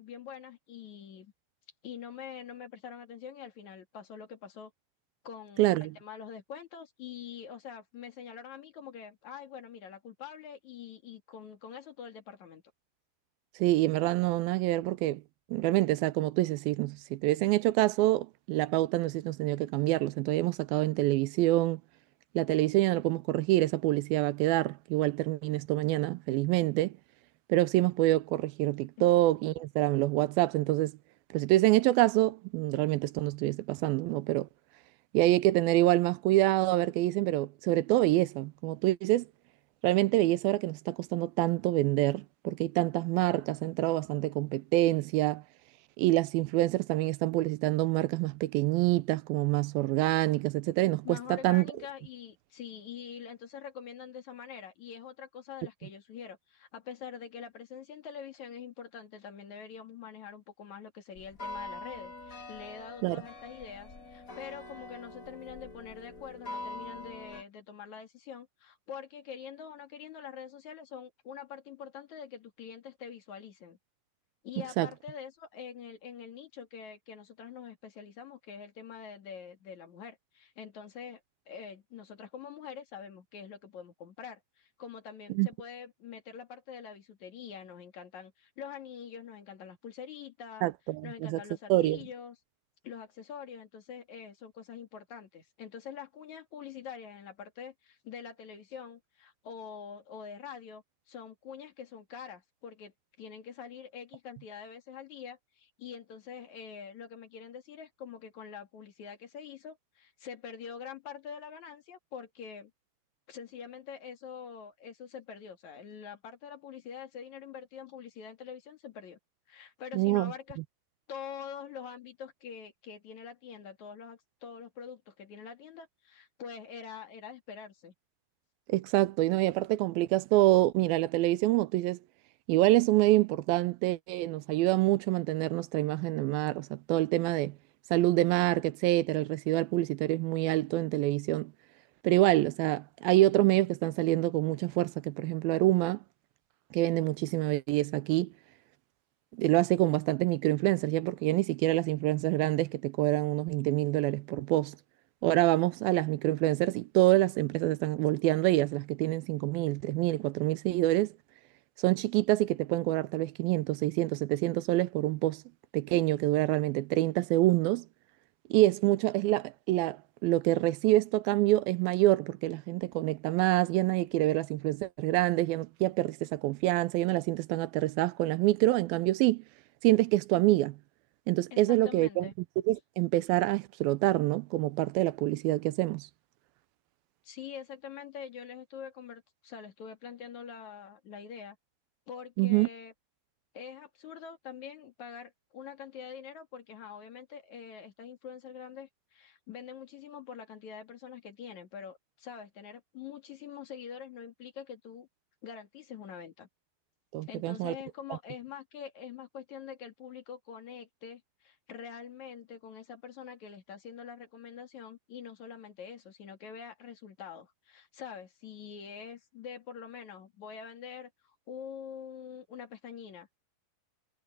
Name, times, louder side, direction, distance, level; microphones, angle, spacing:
voice 1, 0.0-1.3 1.8-4.7 5.2-5.7 6.0-12.6 29.0-29.1 51.0-73.8 74.4-81.2 81.5-90.7 91.0-92.4 92.8-112.7 113.3-119.2 119.5-120.6 121.1-127.9 181.5-182.3 187.2-191.6 192.1-192.9 193.5-205.1 205.4-206.5 207.3-223.4, left 7 dB, 55° left, 3.3 m, -45 dB
voice 2, 5.6-5.9 13.6-15.2 15.5-21.8 22.4-27.0 27.5-30.9 31.3-34.5 35.1-39.3 39.8-45.4 46.0-51.6 63.0-63.2 74.8-74.9 85.4-85.5 90.6-91.4 91.7-92.0 119.9-120.3 128.7-132.0 132.5-137.5 137.9-141.5 142.0-146.0 146.7-148.3 149.4-154.8 155.2-161.1 161.8-165.4 165.7-167.9 168.5-179.4 179.8-180.8 181.3-182.3 182.7-186.1 192.4-192.7 207.1-207.8, right 17 dB, 80° right, 2.4 m, -26 dB
sound 1, 61.2-67.4, left 2 dB, 35° left, 1.5 m, -44 dB
omnidirectional pair, 4.3 m